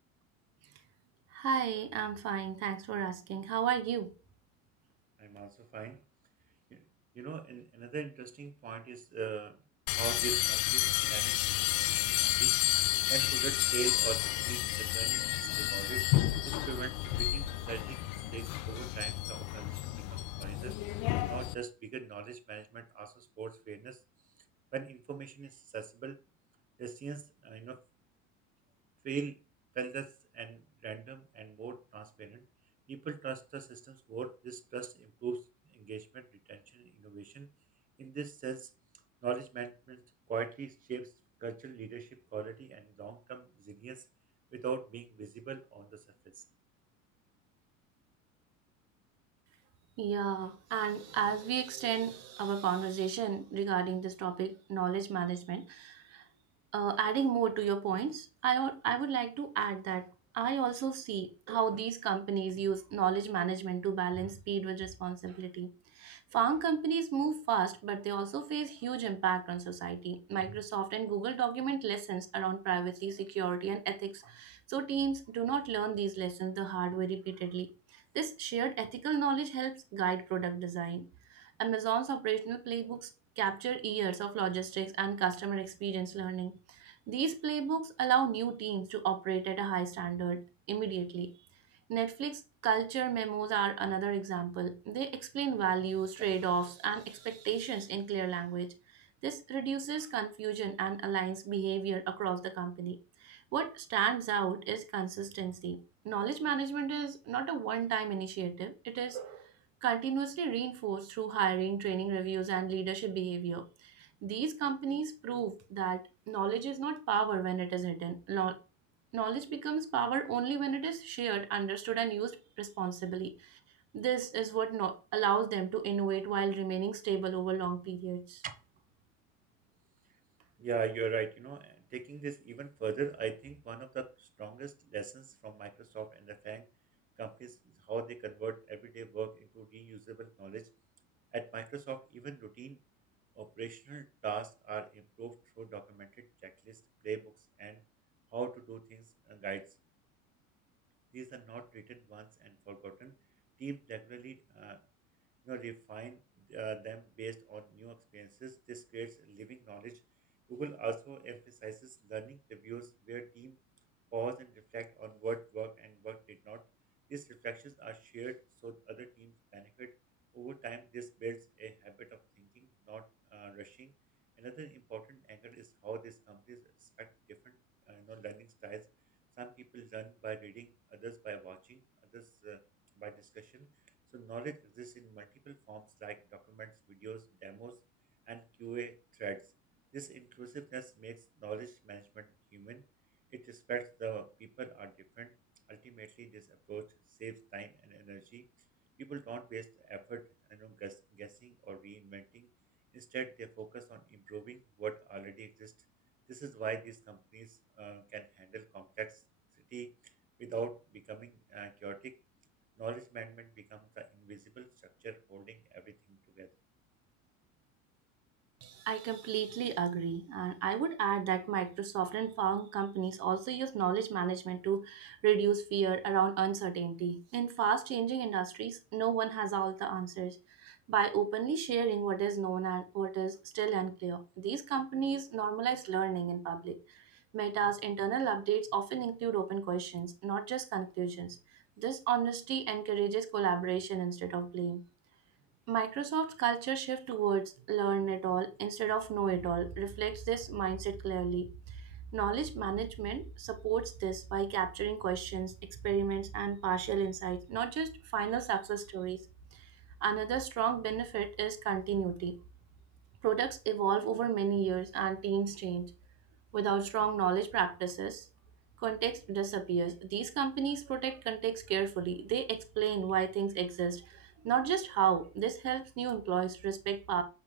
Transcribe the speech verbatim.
Hi, I'm fine. Thanks for asking. How are you? I'm also fine. You you know, and another interesting point is uh, how this country's planning is when bullets fail or succeed, the learning is recorded. This prevents repeating tragic mistakes over time. The organization becomes wiser. Not just bigger knowledge management also supports fairness. When information is accessible, decisions uh, you know fail felt less and random and more transparent. People trust the systems more. This trust improves engagement, retention, and innovation. In this sense, knowledge management quietly shapes cultural leadership quality and long-term resilience without being visible on the surface. Yeah, and as we extend our conversation regarding this topic, knowledge management, uh, adding more to your points, I, would- I would like to add that I also see how these companies use knowledge management to balance speed with responsibility. Farm companies move fast, but they also face huge impact on society. Microsoft and Google document lessons around privacy, security, and ethics, so teams do not learn these lessons the hard way repeatedly. This shared ethical knowledge helps guide product design. Amazon's operational playbooks capture years of logistics and customer experience learning. These playbooks allow new teams to operate at a high standard immediately. Netflix culture memos are another example. They explain values, trade offs, and expectations in clear language. This reduces confusion and aligns behavior across the company. What stands out is consistency. Knowledge management is not a one time initiative, it is continuously reinforced through hiring, training reviews, and leadership behavior. These companies prove that knowledge is not power when it is hidden. Lo- Knowledge becomes power only when it is shared, understood, and used responsibly. This is what no- allows them to innovate while remaining stable over long periods. Yeah, you're right. You know, and taking this even further, I think one of the strongest lessons from Microsoft and the FANG companies is how they convert everyday work into reusable knowledge. At Microsoft, even routine operational tasks are improved through documented checklists, playbooks, and how to do things uh, guides. These are not written once and forgotten. Teams regularly uh, you know, refine uh, them based on new experiences. This creates living knowledge. Google also emphasizes learning reviews where teams pause and reflect on what worked and what did not. These reflections are shared so other teams benefit. Over time, this builds a habit of thinking, not uh, rushing. Another important angle is how these companies respect different uh, you know, learning styles. Some people learn by reading, others by watching, others uh, by discussion. So knowledge exists in multiple forms like documents, videos, demos, and Q A threads. This inclusiveness makes knowledge management human. It respects the people are different. Ultimately, this approach saves time and energy. People don't waste effort you know, guess, guessing or reinventing. Instead, they focus on improving what already exists. This is why these companies uh, can handle complexity without becoming uh, chaotic. Knowledge management becomes the invisible structure holding everything together. I completely agree. And I would add that Microsoft and farm companies also use knowledge management to reduce fear around uncertainty. In fast changing industries, no one has all the answers. By openly sharing what is known and what is still unclear, these companies normalize learning in public. Meta's internal updates often include open questions, not just conclusions. This honesty encourages collaboration instead of blame. Microsoft's culture shift towards learn it all instead of know it all reflects this mindset clearly. Knowledge management supports this by capturing questions, experiments, and partial insights, not just final success stories. Another strong benefit is continuity. Products evolve over many years and teams change. Without strong knowledge practices, context disappears. These companies protect context carefully. They explain why things exist, not just how. This helps new employees respect path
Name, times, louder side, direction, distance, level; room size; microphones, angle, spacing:
voice 1, 1.3-4.1 50.0-56.2 56.7-60.1 60.3-65.7 66.0-77.7 77.9-83.1 83.4-91.3 91.9-98.7 99.2-109.4 109.8-118.6 119.1-123.6 123.9-128.4 218.6-230.4 230.6-237.0 237.3-241.4 241.8-244.8 245.7-251.8 252.1-259.2 259.5-259.6 260.0-262.4 263.2-265.9 266.5-268.3 268.8-277.2, right 8 dB, 40° right, 1.1 m, -33 dB
voice 2, 5.2-6.0 6.7-6.8 7.1-9.6 9.9-12.5 13.1-16.1 16.4-20.7 21.3-24.0 24.7-26.2 26.8-27.8 29.0-29.4 29.7-32.4 32.9-37.5 38.0-38.7 39.2-44.0 44.5-46.4 128.4-128.6 130.6-136.7 137.2-140.7 141.3-142.8 143.4-147.3 147.6-147.8 148.3-149.7 151.1-153.1 153.6-154.8 155.4-160.0 160.5-163.6 164.1-166.6 167.1-169.9 170.3-173.9 174.4-176.7 177.0-177.6 177.9-178.9 179.4-181.8 182.1-182.6 183.0-183.7 184.1-187.8 188.3-189.5 189.9-192.8 193.3-195.3 195.7-196.9 197.2-198.5 199.0-202.5 202.9-205.7 206.3-209.2 209.7-209.9 210.4-212.1 212.8-216.5, right 6 dB, 20° right, 0.8 m, -43 dB
sound 1, 9.9-21.5, left 16 dB, 40° left, 0.6 m, -31 dB
7.2 x 5.9 x 3.2 m
figure-of-eight pair, 75°, 41 cm